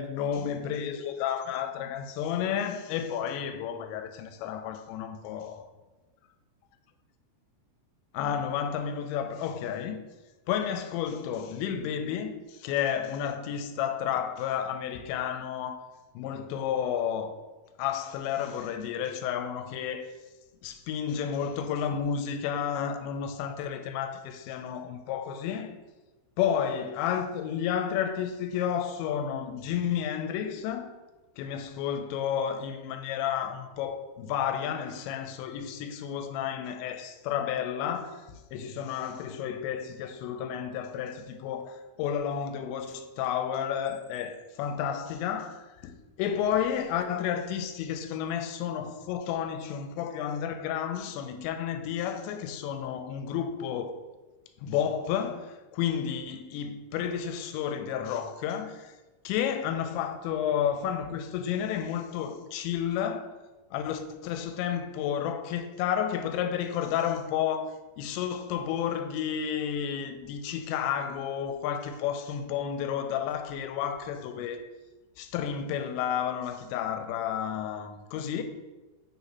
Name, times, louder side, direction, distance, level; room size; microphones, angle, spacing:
voice 1, 0.0-5.5 8.1-10.0 10.5-17.3 17.8-20.2 20.6-25.8 26.4-31.0 31.4-38.2 38.5-54.0 54.6-59.0 59.2-63.4 63.7-74.7 75.2-78.4, left 8 dB, 85° left, 2.8 m, -31 dB
6.2 x 4.1 x 4.1 m
omnidirectional pair, 5.1 m